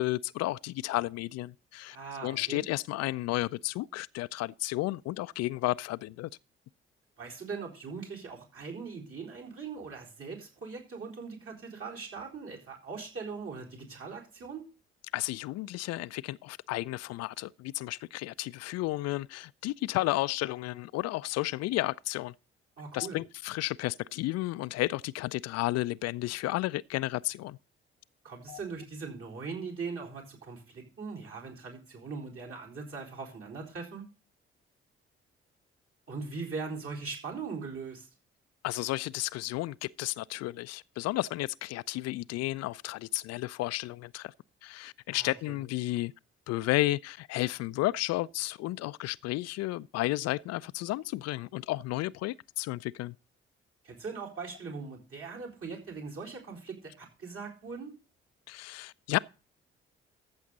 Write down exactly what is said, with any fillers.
oder auch digitale Medien. So Ah, entsteht okay. erstmal ein neuer Bezug, der Tradition und auch Gegenwart verbindet. Weißt du denn, ob Jugendliche auch eigene Ideen einbringen oder selbst Projekte rund um die Kathedrale starten, etwa Ausstellungen oder Digitalaktionen? Also Jugendliche entwickeln oft eigene Formate, wie zum Beispiel kreative Führungen, digitale Ausstellungen oder auch Social-Media-Aktionen. Oh, Das cool. bringt frische Perspektiven und hält auch die Kathedrale lebendig für alle Re Generationen. Kommt es denn durch diese neuen Ideen auch mal zu Konflikten? Ja, wenn Tradition und moderne Ansätze einfach aufeinandertreffen? Und wie werden solche Spannungen gelöst? Also solche Diskussionen gibt es natürlich, besonders wenn jetzt kreative Ideen auf traditionelle Vorstellungen treffen. In Ah, okay. Städten wie Beauvais helfen Workshops und auch Gespräche, beide Seiten einfach zusammenzubringen und auch neue Projekte zu entwickeln. Kennst du denn auch Beispiele, wo moderne Projekte wegen solcher Konflikte abgesagt wurden? Ja,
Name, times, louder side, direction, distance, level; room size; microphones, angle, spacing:
voice 1, 0.0-2.0 2.2-6.3 15.1-22.3 22.9-27.6 28.5-28.6 38.6-44.3 44.6-46.1 46.5-53.1 58.5-59.2, left 17 dB, 60° left, 0.4 m, -32 dB
voice 2, 1.9-2.6 7.2-14.6 22.8-23.2 28.2-34.1 36.1-38.1 45.1-45.3 53.8-57.9, right 4 dB, 45° right, 4.2 m, -40 dB
14.0 x 6.7 x 3.9 m
figure-of-eight pair, 40°, 30 cm